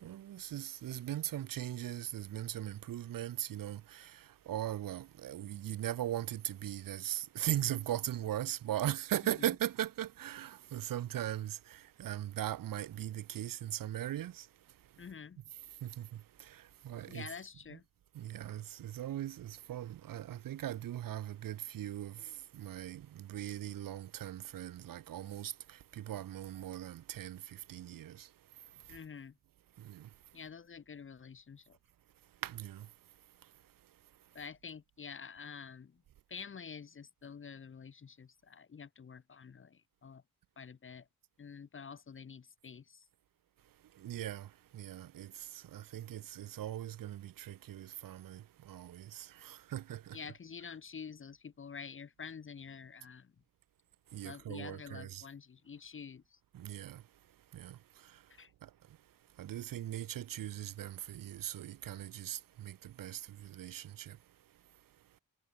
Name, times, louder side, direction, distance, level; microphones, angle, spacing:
voice 1, 0.0-14.5 15.8-16.1 16.4-17.3 18.1-28.3 29.8-30.1 32.4-32.9 44.0-50.2 54.1-55.2 56.5-57.0 57.5-57.8 58.6-58.7 59.4-64.2, right 12 dB, 80° right, 1.2 m, -39 dB
voice 2, 15.0-15.4 17.1-17.8 28.9-29.3 30.3-31.8 34.3-36.0 36.3-40.2 40.6-41.1 41.4-43.1 50.1-53.3 54.2-56.4 58.3-58.5, left 6 dB, 35° left, 1.9 m, -48 dB
wide cardioid pair, 150°, 33 cm